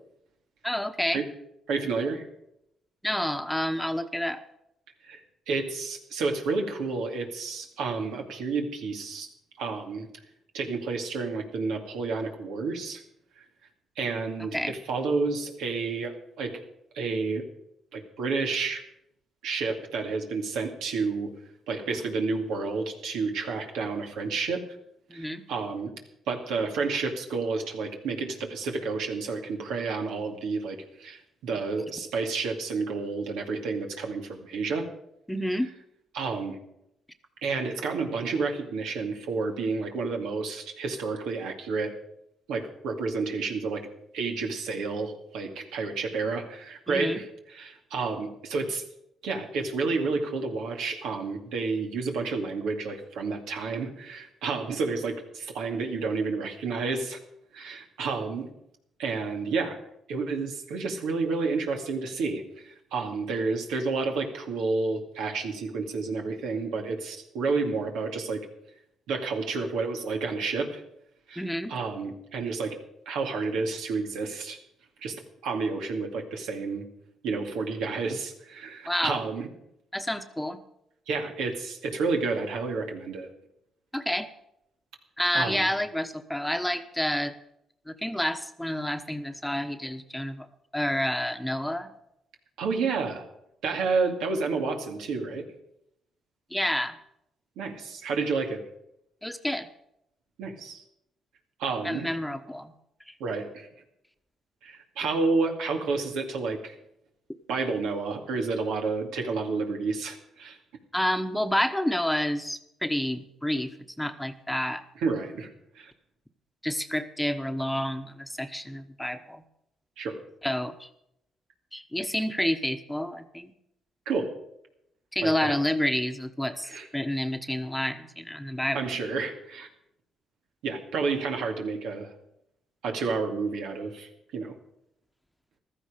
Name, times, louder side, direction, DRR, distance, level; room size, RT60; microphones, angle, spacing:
voice 1, 0.6-1.2 3.0-4.4 14.4-14.7 25.1-25.4 35.3-35.7 46.9-47.2 71.4-71.7 78.9-79.2 79.9-80.6 83.9-84.3 85.2-87.3 87.9-90.5 90.7-91.9 96.5-96.9 99.2-99.7 101.8-102.7 110.9-113.7 114.0-114.8 116.6-119.4 120.4-120.9 121.7-123.5 125.1-128.8, left 1 dB, 5° left, 7 dB, 1.1 m, -29 dB
voice 2, 1.7-2.2 5.0-5.2 5.5-9.3 9.6-10.1 10.5-13.0 13.4-13.5 14.0-16.6 16.9-17.5 17.9-18.8 19.4-21.3 21.7-24.6 25.1-25.9 26.3-34.9 36.1-36.6 37.4-41.9 42.5-43.9 44.1-48.8 49.2-57.2 57.5-58.5 59.0-59.8 60.1-68.5 69.1-70.8 71.3-71.4 71.7-72.8 73.1-74.6 75.0-76.9 77.2-79.5 81.1-83.3 85.3-85.7 92.6-93.2 93.6-95.5 97.6-98.6 100.4-100.8 101.6-102.1 103.2-103.7 104.6-106.7 107.5-110.6 115.0-115.5 115.7-115.9 120.0-120.2 124.1-124.3 125.2-125.6 126.6-126.9 128.7-129.7 130.6-132.1 132.8-134.6, right 4 dB, 90° right, 3 dB, 2.3 m, -30 dB
15.5 x 13.5 x 5.2 m, 0.79 s
cardioid pair, 90°, 0 cm